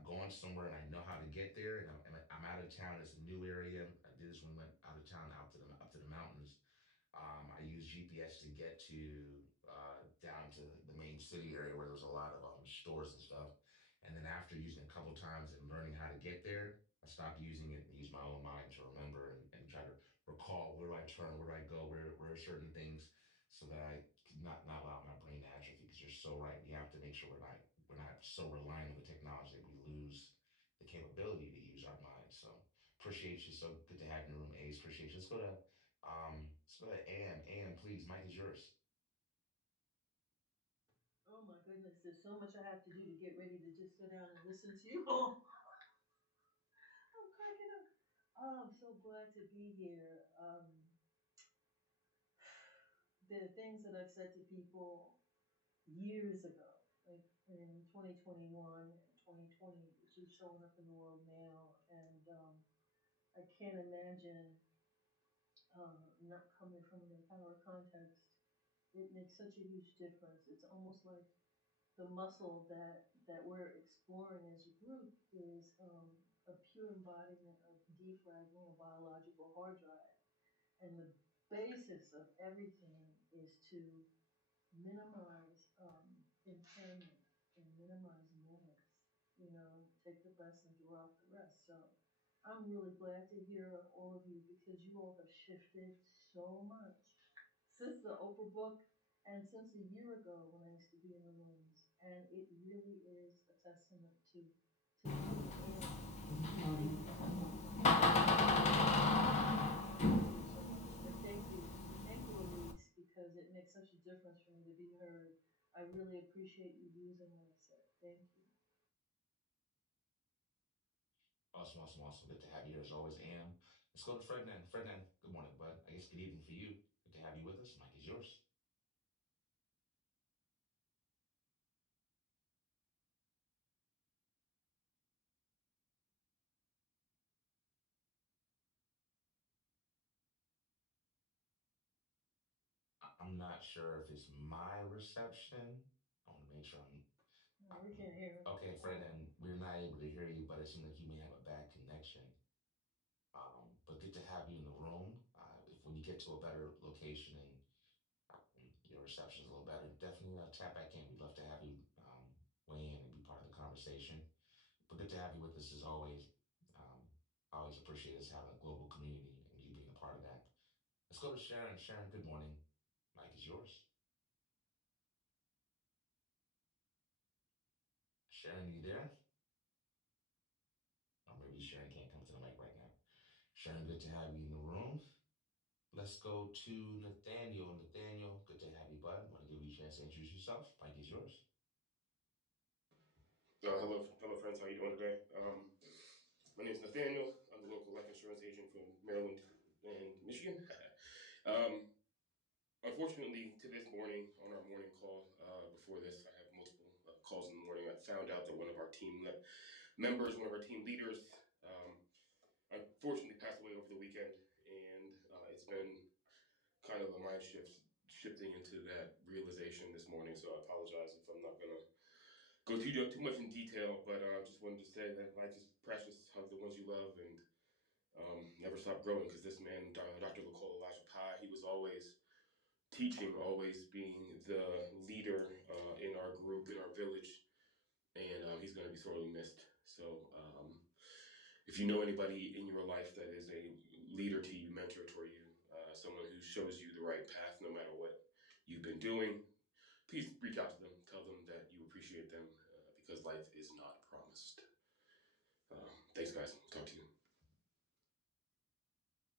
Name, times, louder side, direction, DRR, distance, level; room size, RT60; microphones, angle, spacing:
voice 1, 0.0-16.7 17.0-20.1 20.4-27.6 27.9-30.3 30.9-38.7 121.5-126.7 127.1-128.4 143.0-145.8 146.2-147.0 147.3-147.5 148.4-152.3 153.3-157.5 157.8-157.9 158.5-162.3 162.7-166.3 166.7-167.1 167.5-170.4 171.1-172.5 173.1-173.8 178.3-179.2 181.3-185.2 185.9-191.4, left 1 dB, 70° left, -1 dB, 1.4 m, -51 dB
voice 2, 41.3-46.0 46.7-47.8 48.3-50.9 52.4-53.0 53.3-55.1 55.9-57.2 57.5-62.6 63.3-64.6 65.7-68.2 68.9-71.2 72.0-80.1 80.8-81.1 81.5-84.1 84.7-87.2 87.5-88.7 89.4-91.9 92.4-97.4 97.7-98.8 99.2-104.5 105.0-106.1 106.5-107.9 109.4-111.8 112.0-115.3 115.7-118.5 147.6-148.5 148.8-149.1, left 2 dB, 15° right, -3 dB, 2.1 m, -54 dB
Door, 105.0-112.7, left 2 dB, 30° left, 0.7 m, -36 dB
voice 3, 193.6-196.2 196.6-199.6 199.8-201.8 202.8-212.0 212.7-214.3 214.6-216.0 216.3-216.4 216.8-217.8 218.1-227.3 228.1-232.4 232.9-237.4 238.1-249.4 249.8-254.5 255.1-255.2 255.7-257.1, equal, 50° right, 1 dB, 1.6 m, -47 dB
4.9 x 3.4 x 2.7 m, 0.34 s
head